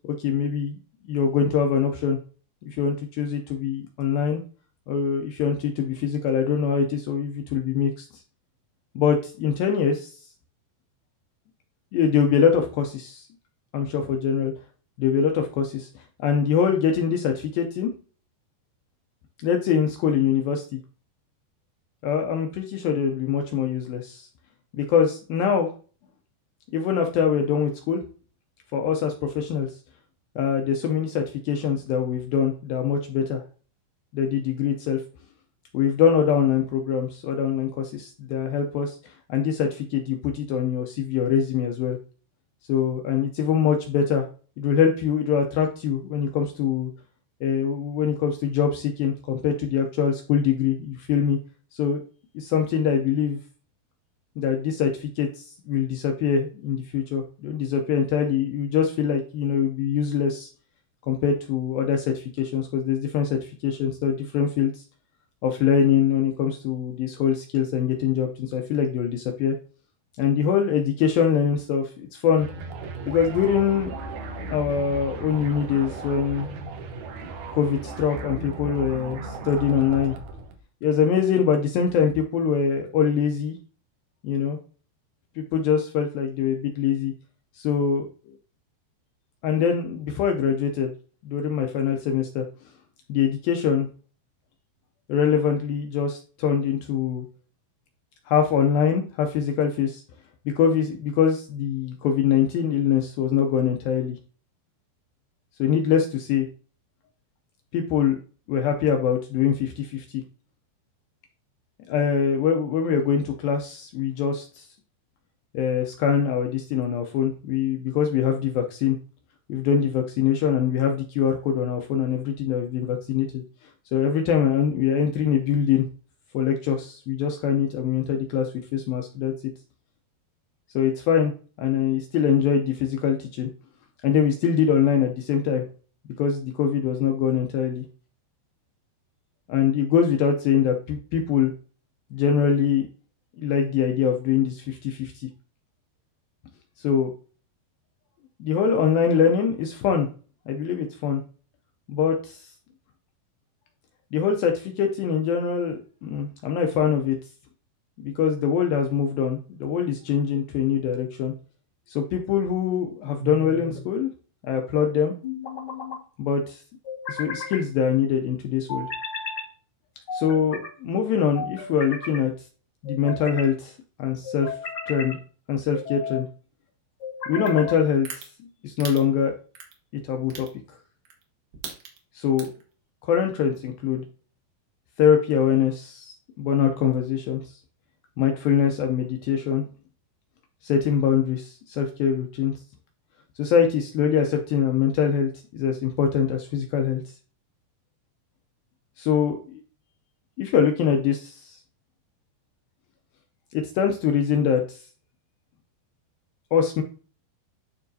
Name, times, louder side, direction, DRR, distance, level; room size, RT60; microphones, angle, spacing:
voice 1, 0.2-0.8 1.0-2.2 2.7-4.4 4.9-8.2 9.0-10.2 11.9-13.3 13.7-14.5 15.0-17.9 19.4-20.8 22.0-24.3 24.7-25.7 26.7-28.0 28.7-29.7 30.4-33.4 34.1-35.0 35.7-42.0 42.7-44.3 44.6-46.9 47.4-51.4 51.7-52.0 52.3-53.4 54.4-60.5 61.0-64.8 65.4-69.6 70.2-72.5 73.1-74.0 74.5-76.5 77.5-80.2 80.8-83.6 84.2-84.6 85.4-87.1 87.6-88.4 89.4-90.9 91.2-92.5 93.1-93.9 95.1-97.3 98.3-100.0 100.5-104.2 105.6-106.5 107.7-108.2 108.5-110.2 111.9-114.7 115.5-119.0 119.5-123.4 123.9-125.9 126.3-129.3 130.8-131.3 131.6-133.5 134.0-135.6 136.2-137.8 139.5-141.5 142.1-142.9 143.4-145.3 146.8-147.1 148.4-150.1 150.5-151.2 151.9-152.5 154.1-157.2 158.0-161.3 161.9-164.1 164.4-165.1 166.2-166.6 167.1-168.9 170.1-172.5 172.8-174.5 174.9-175.2 175.5-176.3 177.3-179.3 180.0-180.5 182.2-182.5 183.0-184.0 185.0-187.6 188.2-189.7 190.6-192.5 193.4-197.1 199.0-199.6 200.4-201.6 203.5-204.9 206.5-206.8, left 7 dB, 80° left, 4 dB, 2.1 m, -23 dB
sound 1, 72.4-80.6, right 3 dB, 80° right, 1.8 m, -36 dB
sound 2, 163.2-163.8 165.2-166.0 166.8-167.6 168.7-169.5 170.1-170.7 171.3-172.2 172.8-173.5 174.2-175.2 175.7-176.2 177.0-177.8, left 6 dB, 55° left, 1.5 m, -33 dB
sound 3, 177.5-177.6 178.0-178.2 178.8-179.0 179.5-179.7 180.3-180.5 181.0-181.2 181.5-182.0 182.4-182.6, right 7 dB, 65° right, 2.4 m, -35 dB
11.5 x 3.8 x 2.7 m, 0.39 s
omnidirectional pair, 4.8 m